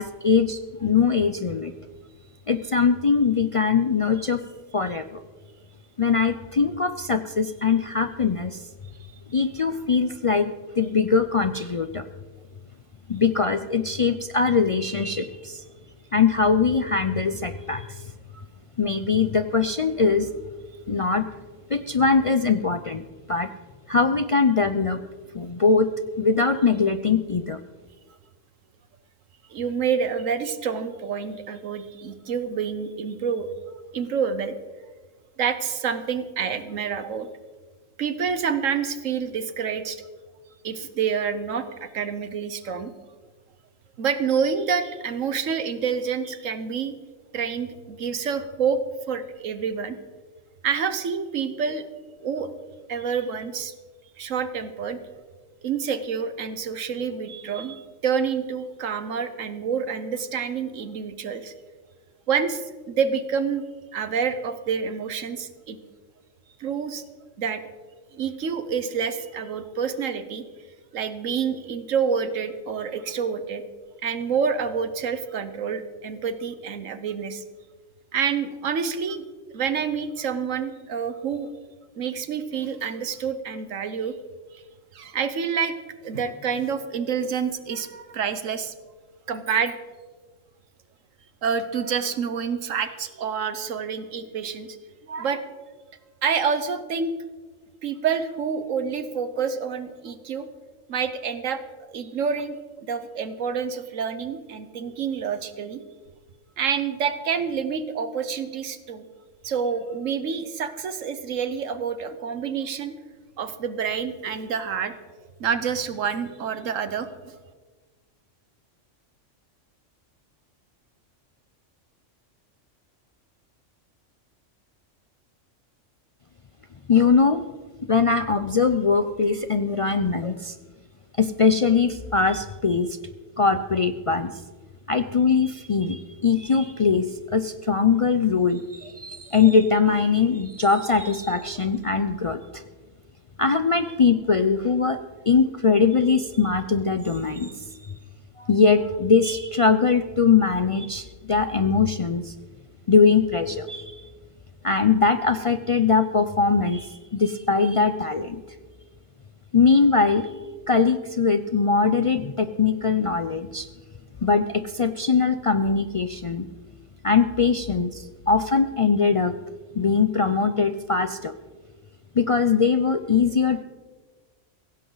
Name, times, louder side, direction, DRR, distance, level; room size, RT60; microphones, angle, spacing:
voice 1, 0.0-1.7 2.5-4.4 4.7-5.2 6.0-8.6 9.3-12.0 13.1-15.6 16.1-17.9 18.8-20.3 20.9-21.3 21.7-23.5 23.9-25.0 25.3-25.9 26.2-27.6 126.9-127.4 127.9-130.5 131.2-132.9 133.4-134.3 134.9-142.6 143.4-145.0 145.3-147.5 148.4-152.3 152.9-154.0 154.6-158.4 159.5-160.3 160.7-163.7 164.2-166.5 167.0-169.3 169.7-171.3 172.2-173.6, left 5 dB, 60° left, 9 dB, 0.3 m, -21 dB
voice 2, 29.5-33.5 33.9-34.6 35.4-37.3 38.0-40.0 40.6-42.9 44.0-47.0 47.3-50.0 50.6-51.9 52.2-52.5 52.9-53.7 54.2-55.1 55.6-61.5 62.3-63.6 63.9-65.8 66.6-67.0 67.4-67.7 68.1-70.4 70.9-73.6 74.0-77.4 78.1-79.2 79.5-81.5 82.0-84.2 84.5-84.6 84.9-88.7 89.3-89.8 91.4-94.8 95.0-95.5 96.2-97.1 97.8-100.5 100.9-101.6 101.9-105.8 106.6-109.0 109.4-112.9 113.4-114.9 115.4-117.4, right 6 dB, 85° right, 11 dB, 1.4 m, -28 dB
16.5 x 16.5 x 3.9 m, 1.4 s
omnidirectional pair, 1.3 m